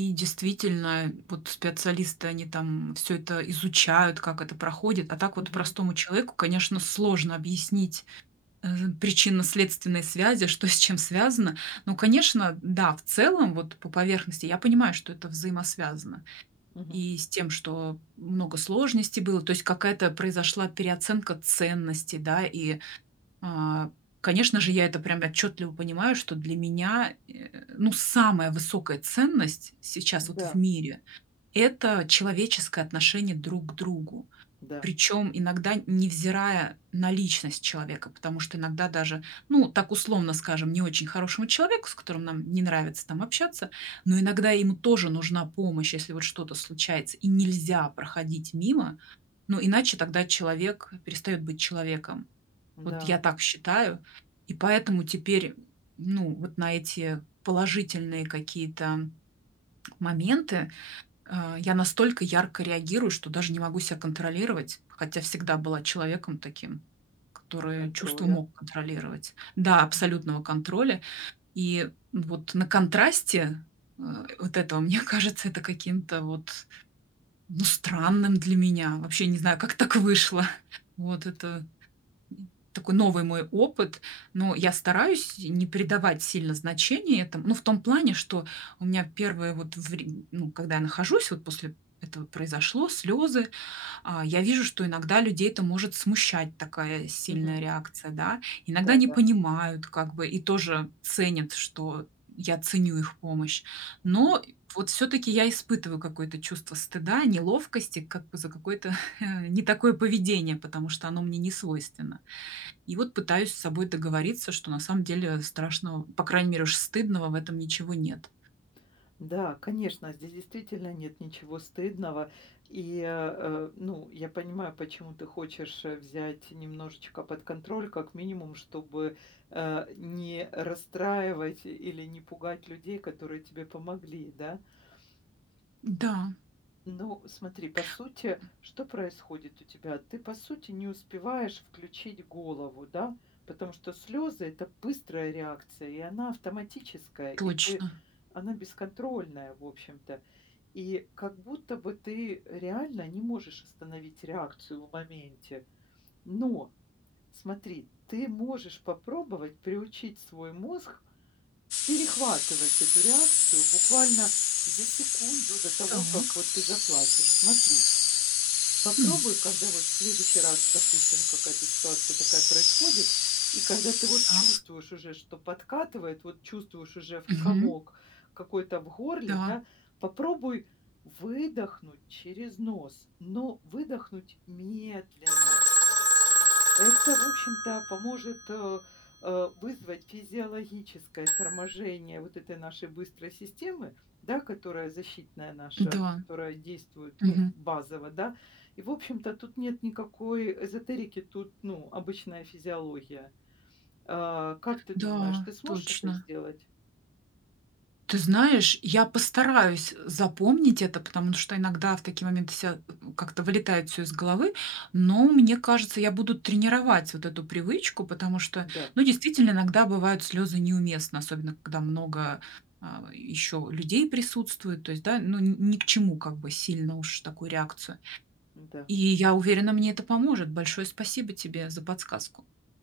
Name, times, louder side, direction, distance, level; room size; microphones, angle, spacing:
voice 1, 0.0-8.2 8.6-16.4 16.9-23.0 23.4-23.9 24.2-29.6 29.8-31.2 31.5-34.2 34.8-49.1 49.5-50.7 51.1-52.2 52.8-54.0 54.5-55.5 56.0-59.1 60.0-66.8 67.5-73.6 74.0-76.8 77.5-80.6 81.0-81.7 82.4-82.5 82.8-91.7 92.0-102.0 102.4-104.4 104.7-118.2 135.8-136.3 137.8-137.9 147.4-147.9 165.9-166.2 169.0-169.2 174.3-174.4 177.3-177.7 179.3-179.5 195.8-196.2 197.2-197.5 205.0-206.2 208.1-228.2 228.9-232.3, right 5 dB, 85° right, 0.4 m, -27 dB
voice 2, 5.4-5.7 16.7-17.1 30.2-30.6 34.6-34.9 52.8-53.2 67.8-68.4 69.9-70.3 97.3-97.6 98.8-99.2 104.0-104.3 119.2-135.1 136.9-138.5 138.8-143.1 143.6-147.4 147.6-147.8 148.3-150.2 150.7-155.6 156.3-156.7 157.4-157.8 158.1-161.0 161.9-164.3 164.7-167.8 168.8-170.6 170.9-172.0 172.3-177.8 178.4-179.6 180.0-180.6 181.0-184.2 184.5-185.6 186.8-193.9 194.3-196.0 196.3-203.3 204.1-205.4 205.6-206.5 218.6-218.9 228.6-228.9, left 2 dB, 25° left, 0.5 m, -37 dB
sound 1, 161.7-174.6, left 12 dB, 85° left, 0.3 m, -25 dB
Telephone, 185.3-188.3 191.3-191.7, right 1 dB, 15° right, 0.7 m, -23 dB
2.3 x 2.2 x 3.0 m
head